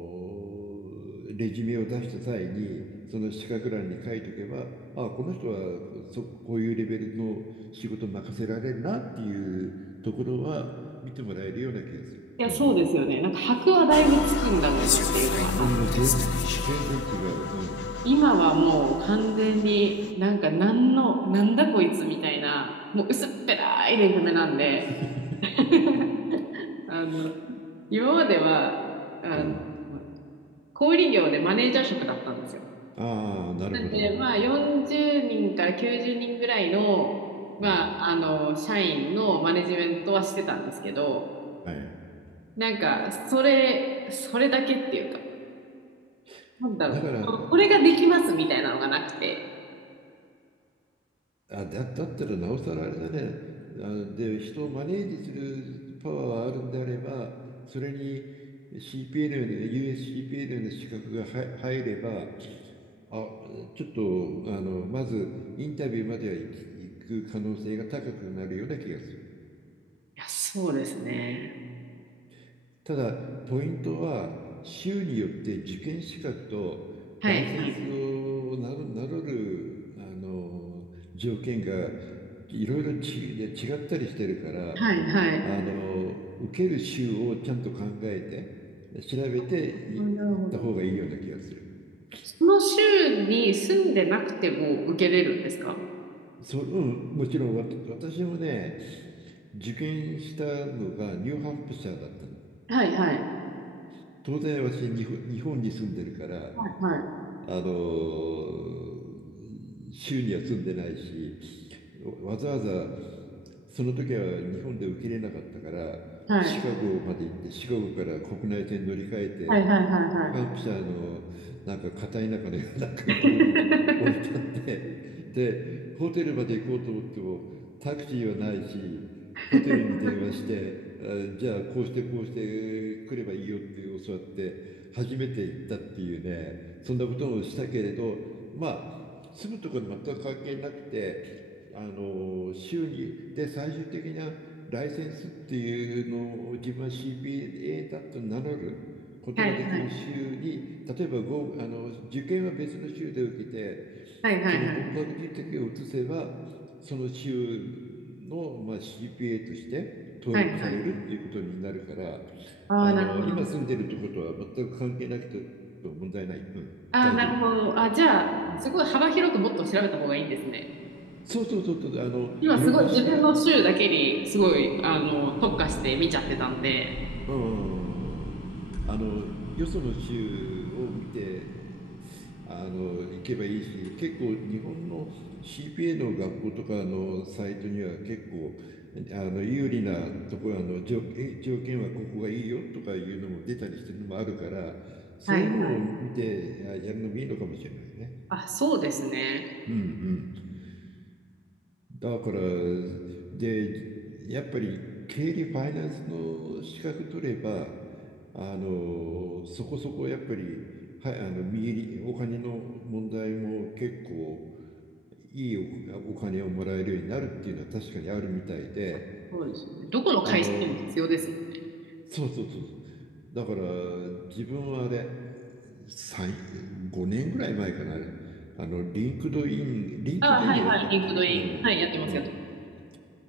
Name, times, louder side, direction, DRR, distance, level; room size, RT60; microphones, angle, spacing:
voice 1, 0.0-7.4 7.7-9.8 10.0-10.7 11.0-12.7 15.5-17.9 24.8-25.4 26.9-27.4 29.3-29.7 33.0-34.1 37.6-37.9 41.6-41.9 46.3-46.5 46.9-47.3 51.5-53.4 53.7-57.3 57.7-58.3 58.7-62.7 63.1-69.1 72.3-72.5 72.9-74.4 74.6-76.8 77.3-80.9 81.1-82.1 82.5-84.8 85.4-88.5 88.9-91.6 92.1-92.3 96.4-99.0 99.5-102.4 104.2-106.5 107.4-113.0 113.7-116.0 116.4-119.6 120.3-123.6 124.0-129.1 129.5-136.6 136.8-138.3 138.5-138.9 139.3-141.3 141.7-144.4 144.7-148.8 149.2-153.8 154.1-154.2 154.5-156.3 156.8-159.9 160.2-165.5 165.8-166.7 167.0-167.4 168.5-168.6 171.3-173.2 177.3-178.4 178.9-181.5 182.0-195.0 195.2-198.1 199.7-200.3 200.6-200.8 201.9-203.0 203.3-204.8 205.1-207.7 208.3-210.6 211.0-214.4 215.3-219.0 220.2-220.7 222.1-223.0 223.3-225.1 225.6-228.1 228.6-231.7 232.0-232.3, right 2 dB, 30° right, 6 dB, 0.6 m, -32 dB
voice 2, 12.4-15.7 18.0-24.9 25.4-27.6 27.9-28.8 29.2-29.5 29.9-30.0 30.8-32.5 33.7-37.1 37.6-41.3 42.6-45.1 46.6-47.0 47.3-49.4 70.2-71.5 77.2-77.7 84.8-85.4 90.0-90.7 92.4-95.8 102.7-103.3 106.6-107.0 116.3-116.6 119.5-120.3 123.1-124.1 129.4-130.1 149.4-149.8 154.2-154.8 160.3-160.8 162.7-163.4 166.9-168.4 168.6-170.6 172.4-176.9 195.3-195.8 198.3-199.5 219.3-221.2 230.2-232.3, right 3 dB, 75° right, 8 dB, 0.7 m, -24 dB
sound 1, 13.9-20.1, left 5 dB, 80° left, 0.5 m, -29 dB
sound 2, 170.3-185.5, equal, 55° left, 3.5 m, -39 dB
16.5 x 16.0 x 2.9 m, 2.4 s
head